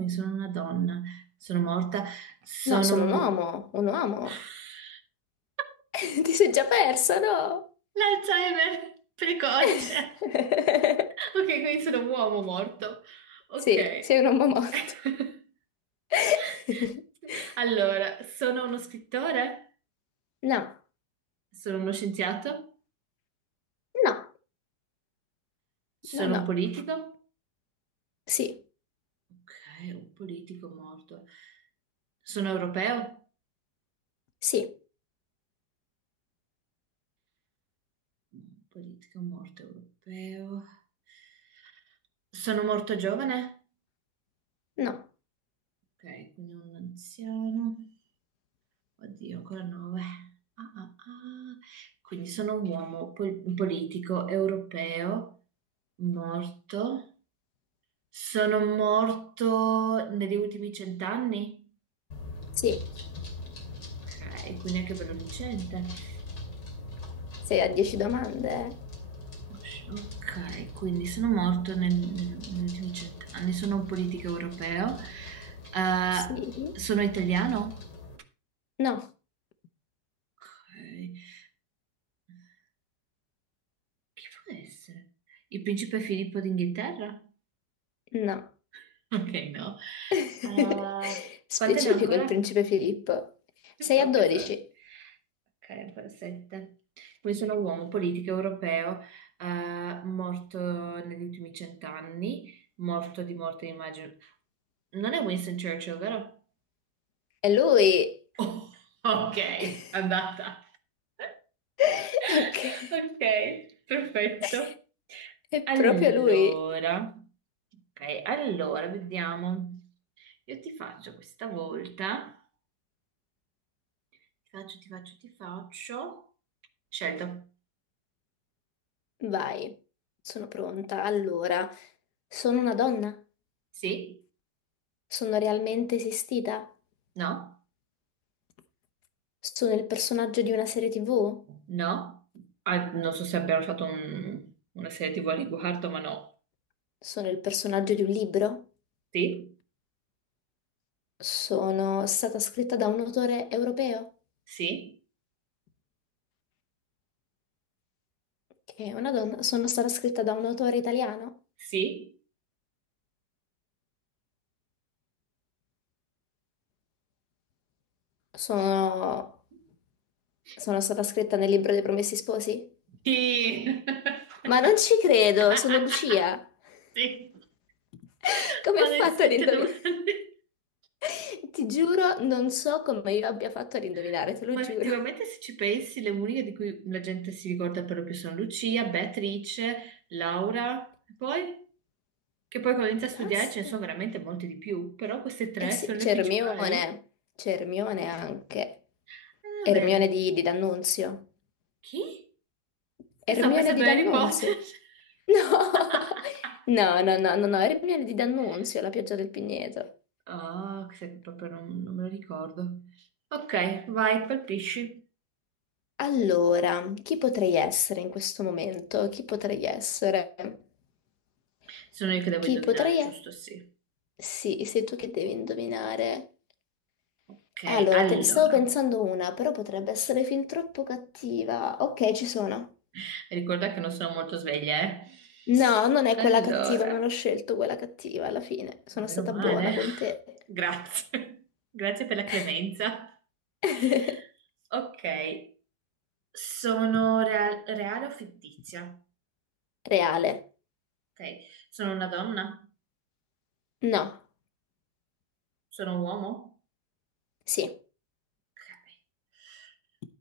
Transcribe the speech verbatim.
Sono una donna, sono morta, No, sono un sono uomo, un uomo. Ti sei già persa, no? l'Alzheimer precoce. Ok, quindi sono un uomo morto. Sì, Ok. sei un uomo morto. Allora, sono uno scrittore? No, Sono uno scienziato? no, no, Sono un no. politico? Sì, Ok, un politico morto. Sono europeo? sì, Un politico morto europeo. Sono morto giovane? no. Ok, quindi un anziano. Oddio, ancora nove. Ah, ah, ah. Quindi sono un uomo pol- un politico europeo morto. Sono morto negli ultimi cent'anni? Sì, Ok, quindi anche per recente. sei a dieci domande. eh. Ok, quindi sono morto nel- negli ultimi cent'anni. Sono un politico europeo. Eh, Sì, sono italiano? no, Ok. Chi può essere? Il principe Filippo d'Inghilterra? no. Ok, no. Eh, quante ne ho Specifico il ancora? principe Filippo. sei a Ok, so- dodici. ok, ancora sette. Quindi sono un uomo politico europeo, eh, morto negli ultimi cent'anni, morto di morte immagino. Non è Winston Churchill, vero? E lui... Oh, ok, andata. Ok. Ok, perfetto. È proprio lui. Allora, ok, allora vediamo. Io ti faccio questa volta. Ti faccio, ti faccio, ti faccio. Scelto. Vai, sono pronta. Allora, sono una donna? Sì? Sono realmente esistita? No? Sono il personaggio di una serie T V? No? Ah, non so se abbiamo fatto un- una serie T V a riguardo, ma no. Sono il personaggio di un libro? Sì? Sono stata scritta da un autore europeo? Sì? Che è una donna. Sono stata scritta da un autore italiano? Sì? Sono... Sono stata scritta nel libro dei Promessi Sposi? Sì! Ma non ci credo, sono Lucia. Sì. Come Ma hai nelle fatto ad sette indovinare? domande. Ti giuro, non so come io abbia fatto ad indovinare, te lo Ma giuro. effettivamente se ci pensi, le uniche di cui la gente si ricorda per lo più sono Lucia, Beatrice, Laura, e poi? Che poi quando inizia a studiare ce ne sono Basta. veramente molti di più, però queste Eh tre sì, sono le c'è principali. Ermione, c'è Ermione anche. Eh, vabbè. Ermione di, di D'Annunzio. Chi? Pensavo Ermione fosse di Harry D'Annunzio. Potter. No, no, no, no, no, Ermione di D'Annunzio, la pioggia del Pigneto. Ah, che se- proprio non, non me lo ricordo. Ok, vai, colpisci. Allora, chi potrei essere in questo momento? Chi potrei essere? Sono io che devo Chi indovinare, potrei essere? giusto? Sì. Sì, sei tu che devi indovinare. Ok, Allora, te ne stavo allora, pensando una, però potrebbe essere fin troppo cattiva. Ok, ci sono. ricorda che non sono molto sveglia, eh? No, non è quella cattiva, non Allora, ho scelto quella cattiva alla fine. Sono meno stata buona male. con te. Grazie. Grazie per la clemenza. Ok, sono rea- reale o fittizia? Reale. Ok, sono una donna? No, Sono un uomo? sì. Ok.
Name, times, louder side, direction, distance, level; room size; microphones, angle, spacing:
voice 1, 0.0-3.3 4.3-5.0 5.6-5.7 8.0-10.1 11.2-14.0 14.7-15.4 16.4-16.9 17.2-19.6 21.6-22.7 26.0-27.2 29.5-31.5 32.3-33.2 38.3-38.4 38.8-40.8 41.1-41.3 41.6-41.7 42.3-43.6 46.0-47.9 49.0-50.3 50.6-55.3 56.0-57.1 58.1-61.7 64.1-66.2 69.5-76.5 76.7-77.8 80.4-81.5 82.3-82.4 84.2-85.0 85.5-87.2 88.7-91.2 91.6-92.4 93.8-94.6 94.9-95.2 95.6-96.7 97.0-104.3 104.9-106.3 108.4-110.6 111.2-111.4 112.2-114.7 115.1-115.3 115.7-117.2 118.0-119.8 120.2-122.4 124.5-126.2 126.9-127.4 133.8-134.2 137.2-137.5 141.7-146.3 149.1-149.5 154.5-155.0 161.6-162.1 168.6-168.7 170.5-170.6 173.1-174.7 175.5-176.2 177.0-177.3 178.3-180.3 183.9-184.1 184.5-190.9 191.2-191.6 192.5-196.9 199.1-200.0 201.8-202.2 203.3-204.8 205.8-206.1 206.4-206.6 210.3-212.9 213.3-215.0 221.7-223.0 223.3-223.6 227.3-228.6 232.9-235.5 236.2-237.0 239.0-240.1 240.5-241.4 241.7-243.1 243.7-244.1 244.7-245.5 246.3-249.0 251.2-252.7 255.7-256.5 258.6-258.9 259.4-259.7, right 7 dB, 80° right, 1.8 m, -31 dB
voice 2, 2.7-4.4 5.9-7.6 9.6-9.9 10.2-11.1 13.7-14.7 16.1-17.5 20.4-20.7 23.9-24.3 26.1-26.5 28.3-28.6 34.4-34.7 44.8-45.0 62.6-62.8 67.5-68.8 76.3-76.7 78.8-79.1 88.1-88.5 90.1-93.3 93.8-94.6 107.4-108.2 109.6-109.8 111.8-112.9 114.4-114.6 115.5-116.6 129.2-129.7 130.3-131.9 132.3-133.2 135.1-136.7 139.6-141.4 147.0-148.6 151.2-154.1 158.8-161.3 168.3-169.3 170.6-172.7 174.5-176.4 178.2-179.7 181.0-185.0 193.2-193.3 193.6-193.7 195.6-197.0 197.4-198.7 199.7-201.2 203.3-204.5 205.3-206.3 206.7-209.9 216.0-220.6 222.4-223.2 224.2-226.3 227.7-232.7 235.5-240.2 242.3-242.5 243.6-244.2 249.8-250.4 253.8-254.2 257.5-257.7, left 8 dB, 70° left, 1.4 m, -26 dB
sound 1, 62.1-78.2, left 2 dB, 85° left, 3.4 m, -42 dB
12.5 x 7.9 x 4.3 m
omnidirectional pair, 1.8 m